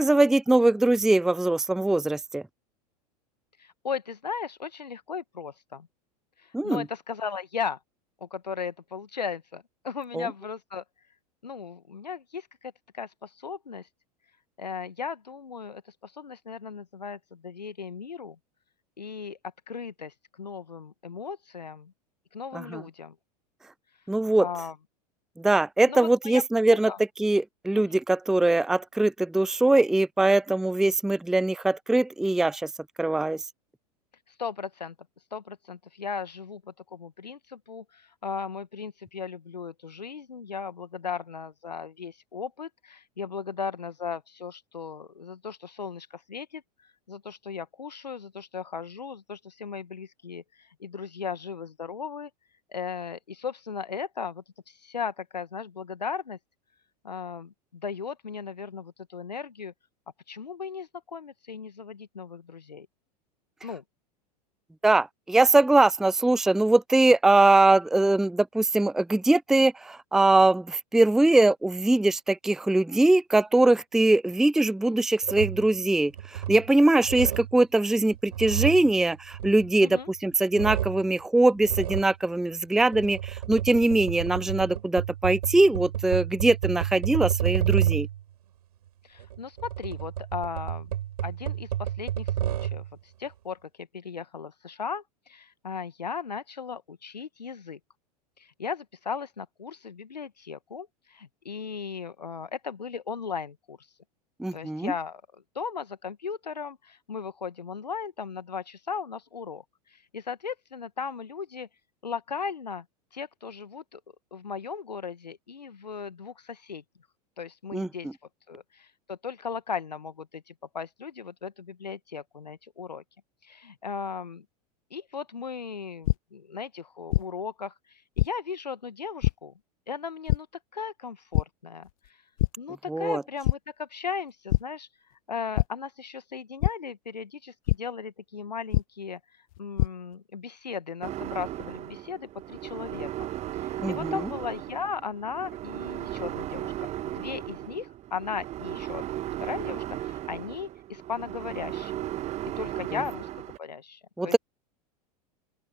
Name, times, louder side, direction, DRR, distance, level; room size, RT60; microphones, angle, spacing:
voice 1, 0.0-2.4 6.5-6.8 10.1-10.3 22.5-22.8 24.1-24.5 25.4-26.9 27.2-32.7 33.0-33.4 64.8-88.1 104.4-104.9 117.7-117.9 132.9-133.2 143.8-144.2 154.2-154.4, right 2 dB, ahead, 0.5 m, -22 dB
voice 2, 3.6-5.9 6.4-7.8 8.2-10.8 11.4-13.9 14.6-18.4 19.0-19.4 19.7-21.9 22.3-23.2 24.4-24.8 25.9-26.4 26.7-27.0 27.7-27.8 34.3-35.0 35.3-52.3 52.7-56.4 57.0-59.7 60.3-62.9 63.6-63.8 79.8-80.1 89.0-91.0 91.2-97.8 98.4-103.8 104.5-111.7 112.0-112.9 113.1-114.0 114.3-116.8 117.4-118.1 118.5-123.0 123.4-124.5 124.9-129.5 129.9-130.5 130.7-132.2 132.6-134.9 135.3-143.3 143.5-149.1 149.4-152.1 152.6-154.4, left 6 dB, 80° left, 1.8 m, -37 dB
sound 1, 75.2-75.7 76.1-76.7 77.0-77.6 78.1-80.2 80.5-81.1 81.6-82.2 82.8-88.2 89.2-92.9, right 11 dB, 65° right, 5.1 m, -30 dB
sound 2, 126.0-126.1 127.1-127.2 128.2-128.3 129.2-129.3 130.3-130.4 131.3-131.4 131.9-132.1 132.4-132.5 133.4-133.5 134.5-134.6 135.6-135.7 136.6-136.7 137.7-137.8 138.7-138.8 139.5-139.9, left 18 dB, 55° left, 0.9 m, -22 dB
sound 3, 141.0-153.6, right 13 dB, 35° right, 1.4 m, -36 dB
open air
figure-of-eight pair, 85°, 21 cm